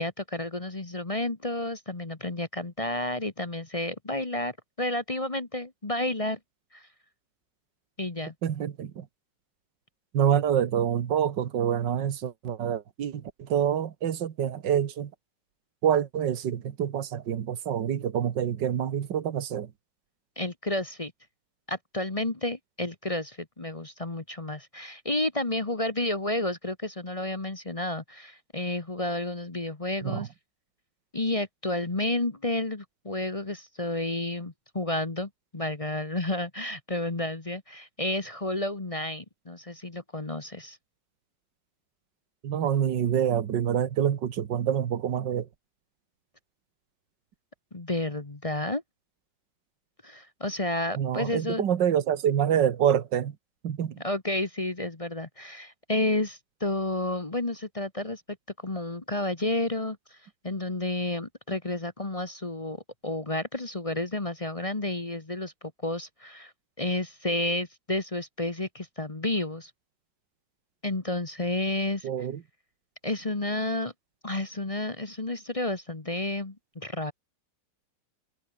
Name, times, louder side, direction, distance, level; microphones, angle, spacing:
voice 1, 0.0-6.4 6.7-6.9 8.0-8.3 20.4-21.1 21.7-30.3 31.1-40.8 47.7-48.8 50.0-51.6 54.0-58.2 58.6-60.2 60.4-65.5 65.8-66.5 66.8-69.7 70.8-72.1 73.0-73.9 74.2-77.1, left 1 dB, 20° left, 1.3 m, -31 dB
voice 2, 8.4-9.1 10.1-15.1 15.8-19.7 30.0-30.3 42.4-45.5 51.0-53.4 53.6-54.0 72.0-72.4, right 9 dB, 80° right, 2.0 m, -26 dB
omnidirectional pair, 1.9 m